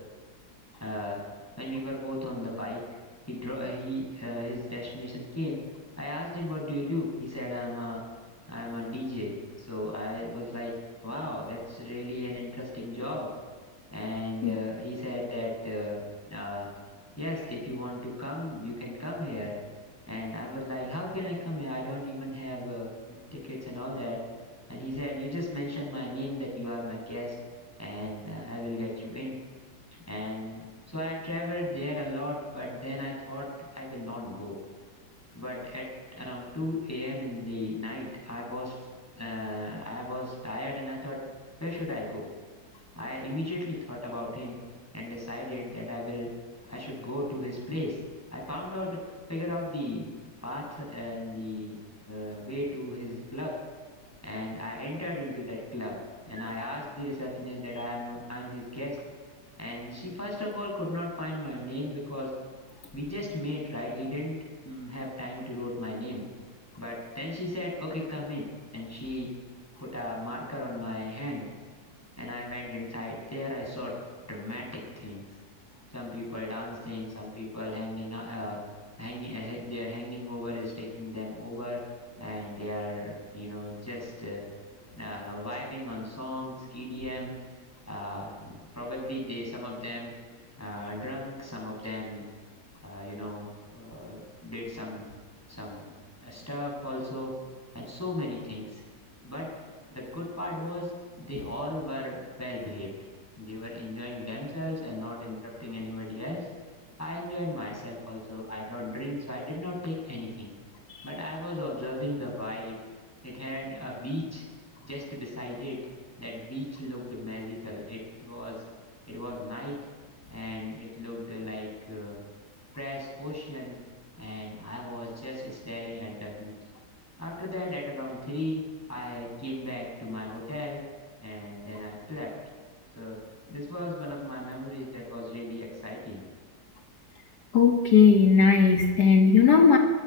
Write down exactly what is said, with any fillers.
Uh, when we were both on the bike, he drew uh, he uh, his destination came. I asked him, "What do you do?" He said, "I'm a I'm a D J." So I was like, "Wow, that's really an interesting job." And uh, he said that uh, uh, yes, if you want to come, you can come here. And I was like, "How can I come here? I don't even have uh, tickets and all that." And he said, "You just mention my name that you are my guest, and uh, I will get you in." And so I traveled there a lot, but then I thought I will not go. But at around two a m in the night, I was uh, I was tired and I thought, where should I go? I immediately thought about him and decided that I will I should go to his place. I found out figured out the path and the uh, way to his club, and I entered into that club and I asked the receptionist that I am I am his guest, and she first of all could not find my name because we just met, right? We didn't mm, have time to wrote my name. But then she said, "Okay, come in," and she put a marker on my hand, and I went inside. There I saw dramatic things. Some people dancing, some people hanging, uh, hanging, uh, they are hanging over, is taking them over, and they are, you know, just uh, uh, vibing on songs, E D M. Uh, probably they, some of them uh, drunk, some of them, uh, you know, uh, did some some stuff also, and so many things. But the good part was they all were well behaved. They were enjoying themselves and not interrupting anybody else. I enjoyed myself also. I got drinks, so I did not take anything. But I was observing the vibe. It had a beach just beside it. That beach looked magical. It was it was night and it looked like uh, fresh ocean, and I was just staring at the beach. After that, at around three, I came back to my hotel and then I slept. So this was one of my memories that was really exciting. Okay, nice. And you know, my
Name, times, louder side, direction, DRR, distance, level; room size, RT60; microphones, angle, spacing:
voice 1, 0.8-1.2 1.6-2.8 3.3-5.6 6.0-8.0 8.5-10.7 11.0-13.3 13.9-16.0 16.3-16.7 17.2-19.5 20.1-24.2 24.7-27.3 27.8-29.4 30.1-33.5 33.7-34.5 35.3-35.9 36.2-38.8 39.2-41.2 41.6-42.3 43.0-44.6 44.9-46.3 46.6-48.0 48.3-49.0 49.3-51.8 52.1-53.5 54.2-56.0 56.3-59.0 59.6-62.3 62.9-64.4 64.6-66.2 66.8-68.4 68.7-69.3 69.8-71.5 72.2-73.9 74.3-75.2 75.9-78.6 79.0-81.8 82.2-84.4 84.9-87.3 87.9-90.1 90.6-92.2 92.8-93.5 93.7-95.0 95.5-95.9 96.2-97.3 97.7-98.8 99.2-99.5 99.9-100.9 101.2-102.9 103.4-106.4 107.0-110.5 111.0-112.7 113.2-114.4 114.8-115.8 116.2-118.6 119.1-119.8 120.3-122.2 122.7-123.8 124.2-126.5 127.2-128.6 128.9-130.8 131.2-132.3 132.9-133.2 133.5-136.2, left 1 dB, 10° left, -2 dB, 6.6 m, -36 dB
voice 2, 137.5-139.8, left 6 dB, 75° left, 2 dB, 2.1 m, -18 dB
25.0 x 21.0 x 5.7 m, 1.5 s
omnidirectional pair, 1.8 m